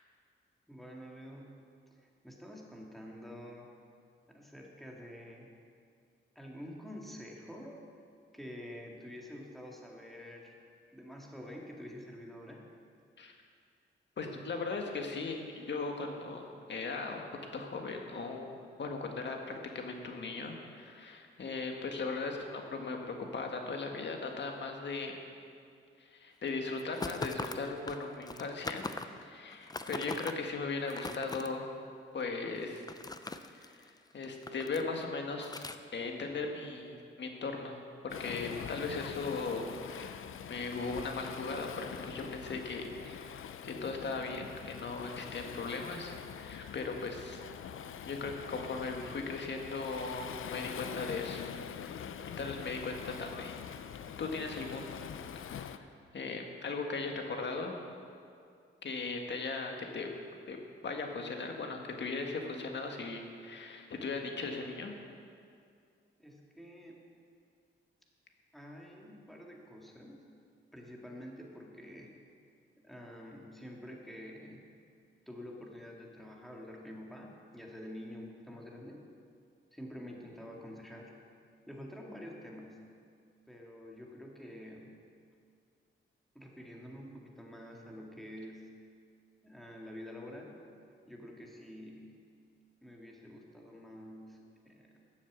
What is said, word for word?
Bueno, amigo, me estabas contando acerca de algún consejo que te hubiese gustado saber de más joven que te hubiese servido ahora. Pues la verdad es que sí, yo cuando era un poquito joven o bueno, cuando era prácticamente un niño, eh, pues la verdad es que no me preocupaba tanto de la vida, trataba más de, de disfrutarla, de disfrutar, bueno, mi infancia, pero yo creo que sí me hubiera gustado, pues, este, ver más o menos, eh, entender mi, mi entorno, porque tal vez eso me jugó una mala jugada, porque pues, yo pensé que que todo estaba bien, que no existían problemas, pero pues yo creo que conforme fui creciendo me di cuenta de eso y tal vez me di cuenta tarde. ¿Tú tienes algún eh, algo que hayas recordado que te haya, que te, te vaya a funcionar, bueno, que te hubiese funcionado si, si te hubiera dicho ese niño? Es que hay un par de cosas, principalmente porque um, siempre que tuve la oportunidad de trabajar o hablar con mi papá, ya sea de niño o un poquito más grande, siempre me intentaba aconsejar. Le faltaron varios temas, pero yo creo que refiriéndome un poquito más a lo que es a la vida laboral, yo creo que sí me hubiese gustado más eh,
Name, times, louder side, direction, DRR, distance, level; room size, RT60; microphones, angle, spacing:
voice 1, 0.7-1.5 1.9-3.7 4.3-5.5 6.4-7.9 8.3-10.6 10.9-12.7 66.2-67.0 68.5-70.2 70.7-72.1 72.8-74.6 75.3-79.0 79.7-81.1 81.7-82.8 83.5-84.9 86.3-88.7 89.4-90.6 91.1-92.1 92.8-94.4 94.6-95.0, equal, ahead, -2 dB, 2.2 m, -48 dB
voice 2, 14.2-17.2 17.5-18.5 18.8-25.1 26.0-28.8 29.2-31.7 32.1-32.8 33.5-35.6 35.9-40.2 40.5-43.3 43.6-47.4 48.0-51.5 52.4-53.6 54.2-55.1 55.5-55.8 56.1-57.8 58.8-60.1 60.5-60.6 60.8-64.9, left 3 dB, 60° left, 3 dB, 1.7 m, -38 dB
sound 1, 26.8-29.2 29.5-30.3 30.8-31.5 32.5-33.9 34.2-35.1 35.4-35.8, left 3 dB, 20° left, 0.6 m, -40 dB
Waves surf, 38.1-55.8, left 8 dB, 75° left, 0.6 m, -44 dB
13.0 x 7.3 x 8.2 m, 2.3 s
wide cardioid pair, 110°, 21 cm